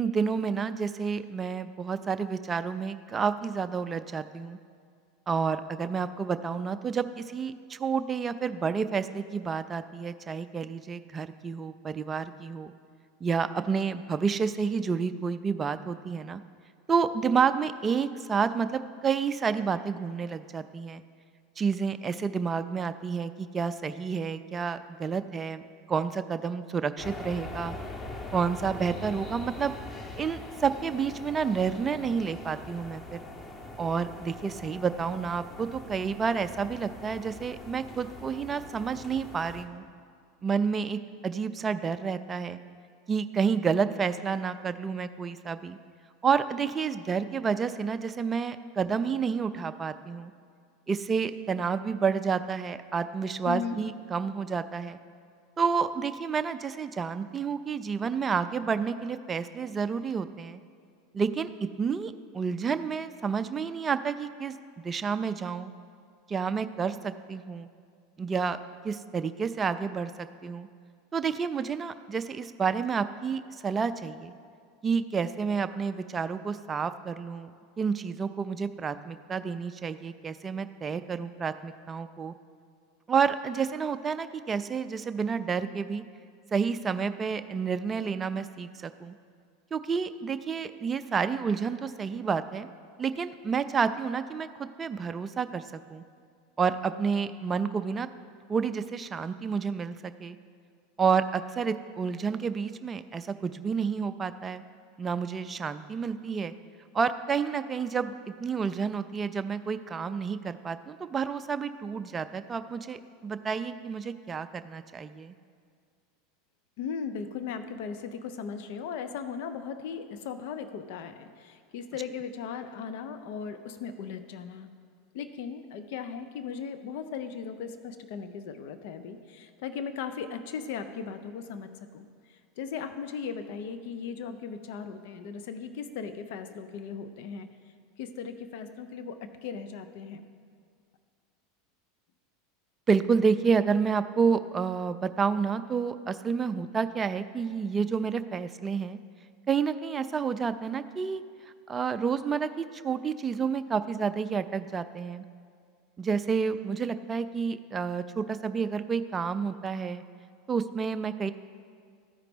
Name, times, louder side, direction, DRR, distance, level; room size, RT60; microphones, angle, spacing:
voice 1, 0.0-4.6 5.3-12.7 13.2-16.4 16.9-21.0 21.6-25.6 25.9-27.8 28.3-29.7 30.2-33.2 33.8-39.8 40.4-42.6 43.1-45.8 46.2-50.3 50.9-55.0 55.6-60.6 61.1-65.7 66.3-67.7 68.2-68.6 68.8-70.7 71.1-74.3 74.8-77.5 77.8-82.3 83.1-86.0 86.5-89.1 89.7-92.7 93.0-96.0 96.6-98.1 98.5-100.4 101.0-104.6 105.0-106.5 106.9-115.4 142.9-149.0 149.5-151.2 151.7-155.2 156.0-160.0 160.5-161.3, right 6 dB, 25° right, 11 dB, 0.4 m, -30 dB
sound 1, 27.0-39.6, left 2 dB, 25° left, 0.9 m, -42 dB
voice 2, 53.4-53.8 116.8-124.7 125.1-131.7 131.9-132.1 132.6-137.5 138.0-140.2, left 6 dB, 60° left, 9 dB, 0.5 m, -37 dB
13.5 x 4.9 x 3.4 m, 2.2 s
hypercardioid pair, 85°, 0 cm